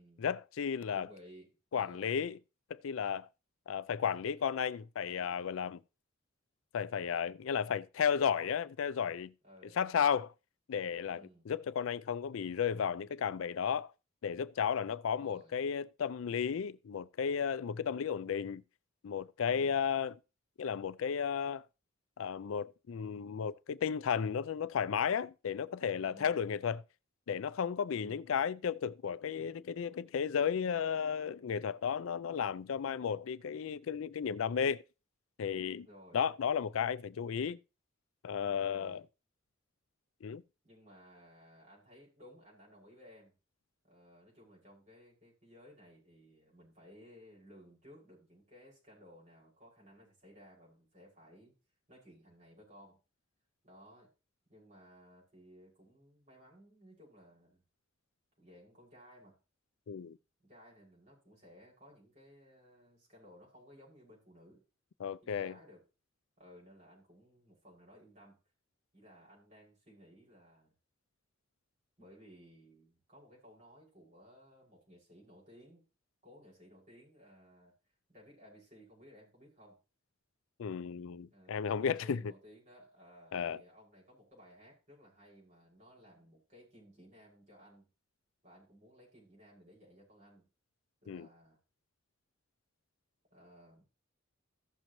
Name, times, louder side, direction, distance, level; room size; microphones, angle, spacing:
voice 1, 0.2-1.1 1.7-2.4 2.7-3.3 3.7-5.8 6.7-9.3 9.8-10.3 10.7-13.9 14.2-18.6 19.0-20.2 20.6-21.6 22.2-26.8 27.3-34.8 35.4-35.9 36.1-37.6 38.2-39.0 40.2-40.4 59.9-60.2 65.0-65.5 80.6-82.2 83.3-83.6 91.1-91.3, left 7 dB, 75° left, 0.4 m, -34 dB
voice 2, 0.9-2.3 9.4-9.8 11.1-11.4 15.1-15.6 26.0-26.4 27.9-28.2 35.8-36.3 38.6-39.0 40.6-43.4 43.8-51.5 51.9-53.0 53.6-54.1 54.5-57.6 58.4-59.4 60.4-64.6 65.2-65.8 66.4-68.4 68.9-70.7 72.0-75.8 76.2-77.7 78.1-79.8 81.3-87.9 88.4-90.5 91.0-91.6 93.3-93.8, equal, 40° right, 5.8 m, -58 dB
15.0 x 6.5 x 3.0 m
head